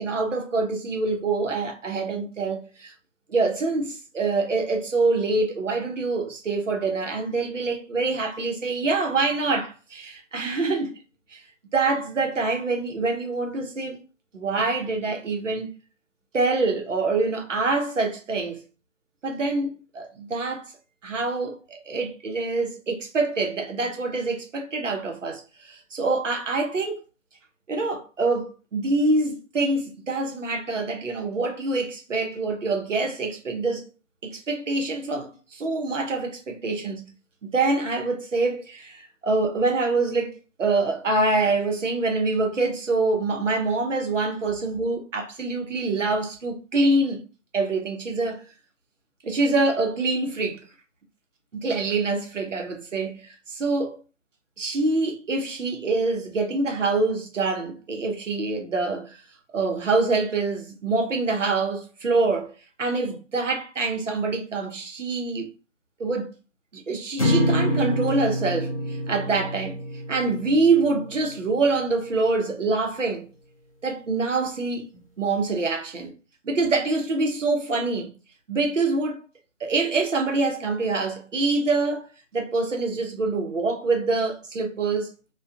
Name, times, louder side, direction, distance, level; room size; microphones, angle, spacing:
voice 1, 0.0-2.9 3.3-11.0 11.3-11.4 11.7-14.0 14.3-15.7 16.3-18.6 19.2-20.7 21.0-27.0 27.7-33.9 34.2-37.1 37.5-47.2 47.5-48.5 49.2-50.6 51.6-54.0 54.6-59.2 59.5-62.5 62.8-65.5 66.0-66.3 66.7-69.8 70.1-73.3 73.8-76.1 76.4-78.1 78.5-79.2 79.6-82.1 82.3-85.1, right 3 dB, 90° right, 0.9 m, -25 dB
sound 1, 67.2-71.5, equal, 30° left, 0.4 m, -27 dB
2.5 x 2.4 x 2.4 m
figure-of-eight pair, 160°, 37 cm